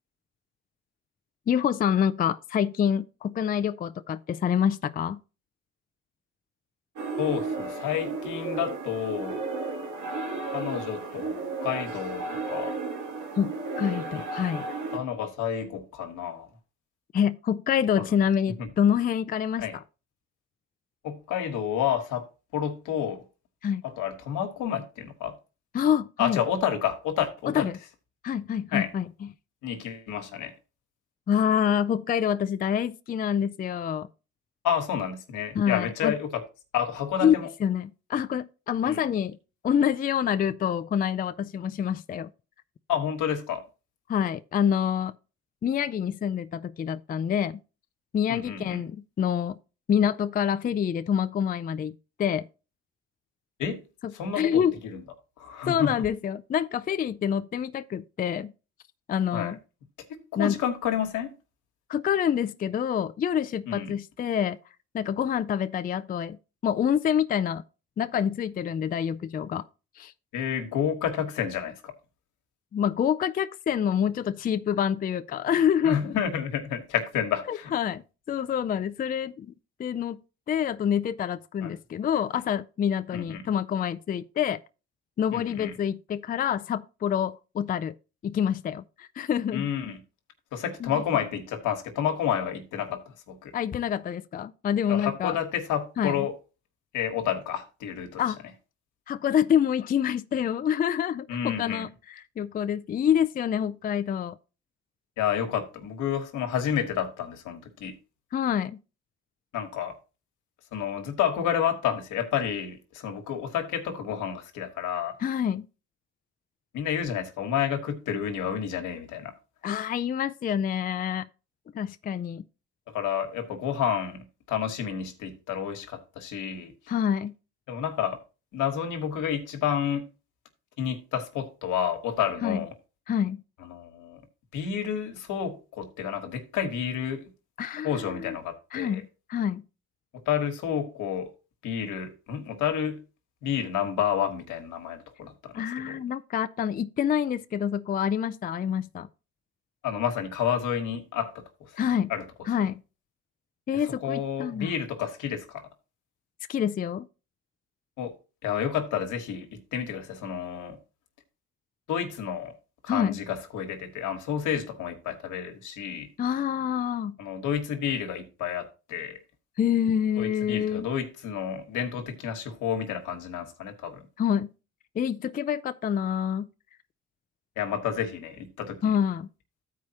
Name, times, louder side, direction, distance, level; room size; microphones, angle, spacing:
voice 1, 1.5-5.2 13.4-13.5 13.8-14.7 17.1-19.8 23.6-23.8 25.7-26.4 27.5-27.8 28.2-29.3 31.3-34.1 35.5-36.1 37.2-37.3 37.6-39.4 39.6-42.3 44.1-45.1 45.6-47.6 48.1-49.6 49.9-51.9 52.2-52.5 54.0-54.8 55.7-58.5 59.1-59.6 60.3-60.6 61.9-64.6 64.9-66.4 66.6-67.6 68.0-69.7 70.0-70.1 72.7-76.2 77.5-78.0 78.3-79.5 79.8-80.2 80.5-84.6 85.2-88.0 88.2-89.7 90.8-90.9 93.5-95.4 96.0-96.3 98.2-98.4 99.1-104.4 108.3-108.8 115.2-115.7 119.6-121.2 121.7-122.4 126.9-127.3 132.4-132.6 133.1-133.4 137.6-138.4 138.7-139.6 145.5-149.1 151.8-152.1 152.5-152.8 153.7-154.7 156.5-157.1 162.9-163.2 166.2-167.2 169.6-170.9 174.2-174.5 175.0-176.5 178.8-179.3, left 9 dB, 30° left, 0.4 m, -27 dB
sound 1, 7.0-15.0, right 3 dB, 85° right, 1.6 m, -33 dB
voice 2, 7.2-9.4 10.5-12.7 14.1-14.2 14.9-16.5 18.6-18.7 19.6-19.8 21.0-22.2 22.5-23.2 23.8-25.3 26.2-27.7 28.7-28.9 29.6-30.5 34.6-36.4 36.7-37.5 38.8-39.0 42.9-43.6 48.3-48.8 53.6-53.8 54.1-54.6 54.9-55.0 55.4-56.0 59.3-59.5 60.1-61.3 63.7-63.9 70.3-71.9 75.8-77.7 81.6-81.7 83.1-83.4 85.3-85.7 89.5-90.0 90.5-93.0 93.3-93.5 94.9-96.3 96.9-98.2 101.3-101.9 105.2-108.0 109.5-110.0 110.7-115.2 116.7-119.3 122.9-126.7 127.7-128.2 128.5-130.1 130.8-132.7 133.6-134.2 134.5-137.3 137.8-139.0 140.1-141.3 141.6-143.0 143.4-146.0 149.8-151.7 152.1-152.2 154.0-155.6 158.0-158.1 158.4-160.8 161.9-162.5 162.8-166.1 167.2-169.2 170.2-174.0 177.6-178.9, left 9 dB, 90° left, 1.3 m, -30 dB
14.0 x 4.7 x 2.8 m
cardioid pair, 90°, 30 cm